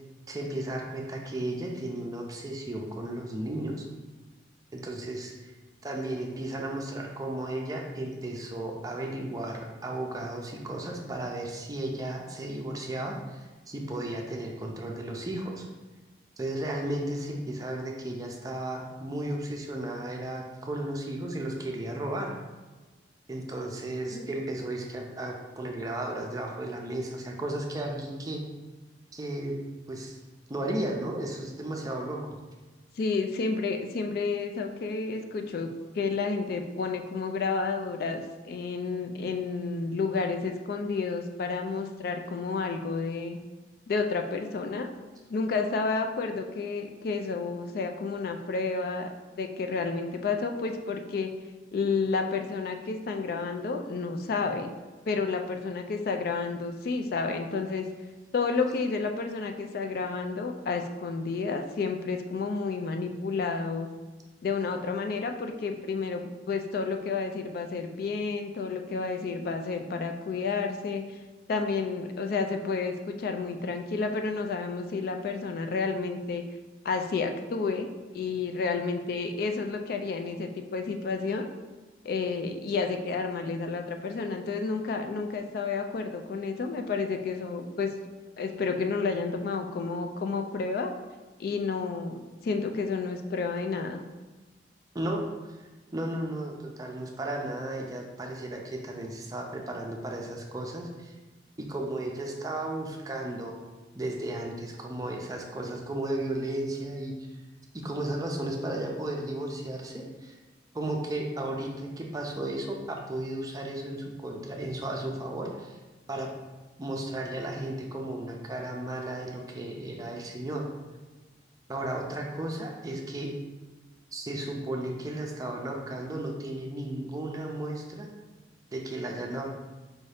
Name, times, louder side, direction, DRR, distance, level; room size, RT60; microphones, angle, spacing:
voice 1, 0.3-3.9 4.7-5.5 5.8-15.6 16.4-22.3 23.3-28.4 29.1-29.5 29.9-30.2 30.5-32.2 94.9-95.2 95.9-101.1 101.6-103.6 103.9-107.1 107.7-110.3 110.7-115.8 116.1-116.3 116.8-120.7 121.7-123.3 124.1-128.1 128.7-129.5, right 1 dB, 20° right, 1 dB, 0.5 m, -34 dB
voice 2, 33.0-35.7 35.9-43.4 43.9-44.9 45.3-51.3 51.7-54.7 55.1-57.9 58.3-63.9 64.4-71.2 71.5-76.4 76.8-77.9 78.1-81.5 82.0-88.0 88.4-90.9 91.4-92.2 92.4-94.0, left 4 dB, 55° left, 5 dB, 0.3 m, -30 dB
4.6 x 2.7 x 3.3 m, 1.2 s
head